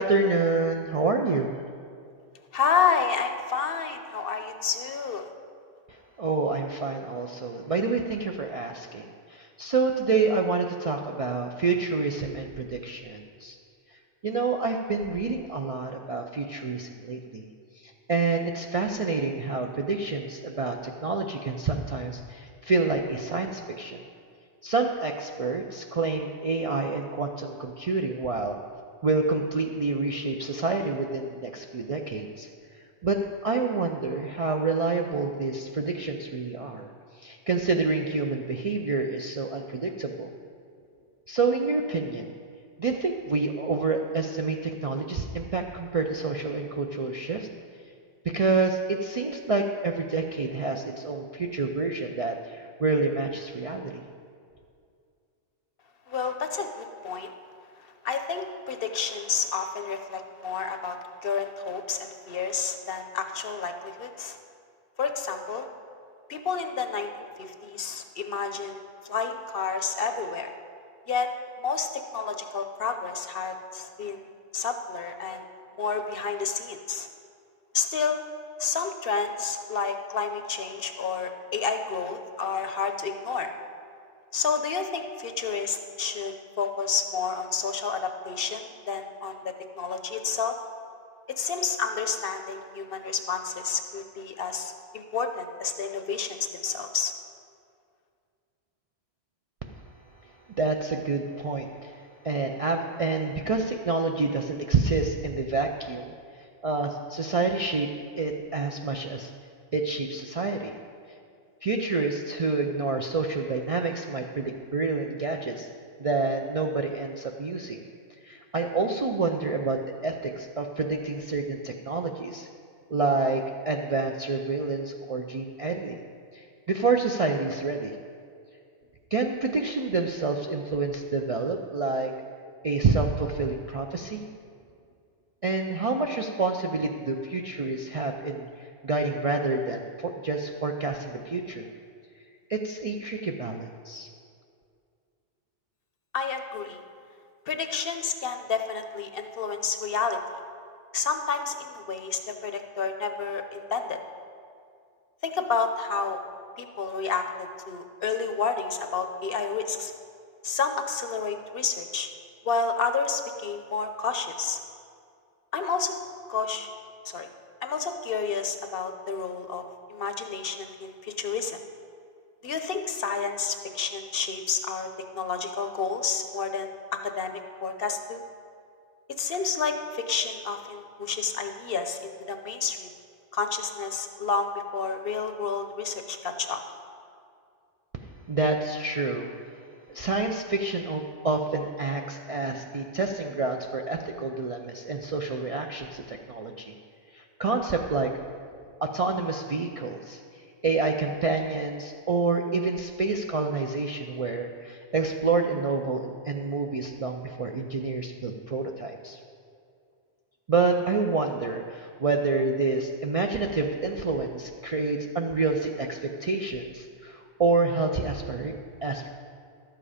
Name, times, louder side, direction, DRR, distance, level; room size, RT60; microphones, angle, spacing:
voice 1, 0.0-1.5 5.9-13.6 13.9-17.5 17.8-24.0 24.6-28.6 29.0-32.5 33.0-36.9 37.1-40.3 41.3-42.3 42.8-47.5 48.2-54.0 99.6-99.8 100.2-106.1 106.4-107.9 108.2-109.3 109.7-110.8 111.6-115.7 116.0-117.8 118.2-122.5 122.9-126.0 126.3-128.0 129.1-132.1 132.6-134.3 135.4-141.7 142.5-144.1 187.9-196.7 197.1-198.1 198.8-209.2 210.5-218.5 218.8-219.1, right 3 dB, 50° right, 3 dB, 0.4 m, -28 dB
voice 2, 2.5-5.3 56.1-57.3 57.8-64.4 65.0-65.7 66.3-70.5 71.1-71.3 71.6-75.5 75.8-77.1 77.7-78.2 78.6-83.5 84.3-90.5 91.3-97.1 146.1-146.8 147.5-150.2 150.9-154.0 155.2-156.2 156.6-159.9 160.4-162.1 162.4-164.6 165.5-165.9 166.3-166.7 167.0-167.3 167.6-169.6 169.9-171.6 172.4-174.9 175.1-178.2 179.2-182.9 183.3-186.6, left 5 dB, 60° left, 7 dB, 0.8 m, -30 dB
12.0 x 7.6 x 5.0 m, 2.3 s
omnidirectional pair, 1.2 m